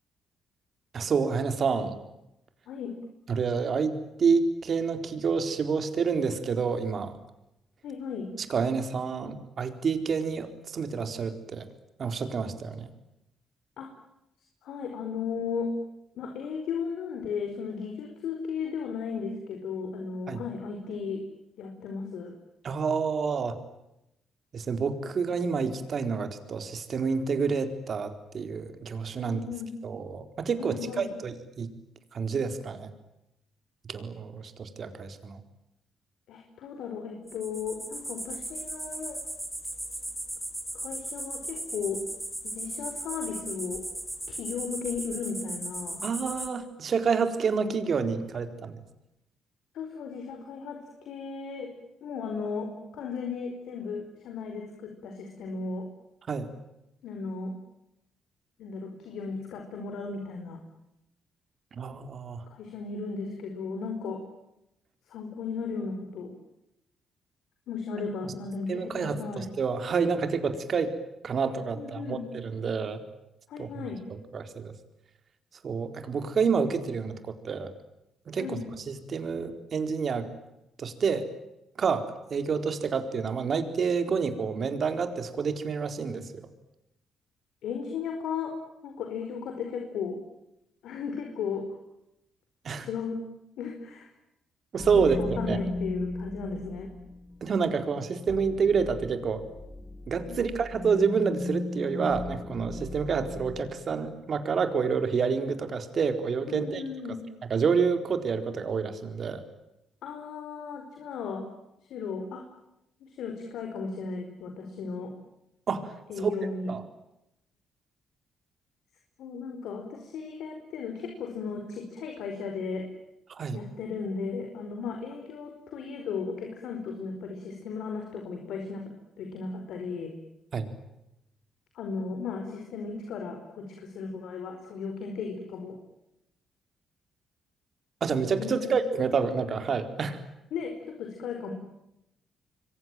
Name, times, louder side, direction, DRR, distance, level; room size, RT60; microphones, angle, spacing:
voice 1, 0.9-2.0 3.3-7.2 8.5-11.7 12.0-12.9 20.3-20.4 22.6-23.6 24.5-29.4 29.8-31.7 32.1-32.9 33.9-35.4 46.0-48.7 56.3-56.5 61.8-62.4 68.2-68.3 68.7-70.9 71.2-73.0 73.6-73.7 74.3-74.7 75.6-77.7 78.3-78.6 78.9-80.3 80.8-81.3 81.8-86.3 92.6-92.9 94.7-95.2 95.5-95.6 97.4-99.4 100.1-106.8 107.5-109.4 115.7-116.3 116.7-116.8 123.3-123.6 130.5-130.7 138.0-140.2, right 5 dB, 50° right, 8 dB, 4.1 m, -28 dB
voice 2, 2.7-3.0 7.8-8.3 13.8-13.9 14.6-15.7 16.1-21.2 21.6-22.3 29.2-29.7 30.6-31.1 36.3-39.2 40.7-42.0 42.4-43.8 44.3-46.1 49.7-51.7 52.0-55.9 57.0-57.5 58.6-60.6 62.5-64.2 65.1-66.3 67.7-69.5 71.7-72.2 73.5-74.1 78.4-78.7 87.6-88.6 88.8-90.2 90.8-91.7 92.8-93.2 93.6-94.1 94.9-96.9 100.3-100.4 106.5-107.2 110.0-111.5 111.9-112.4 113.0-115.1 116.1-116.7 119.2-122.9 123.5-128.8 129.2-130.1 131.7-135.8 138.4-138.7 140.5-141.5, left 5 dB, 80° left, 4 dB, 4.7 m, -35 dB
sound 1, 37.3-46.5, right 1 dB, 10° right, 7.5 m, -37 dB
sound 2, 94.8-104.0, left 2 dB, 20° left, 2.5 m, -37 dB
27.0 x 23.5 x 9.2 m, 0.87 s
cardioid pair, 90°, 0 cm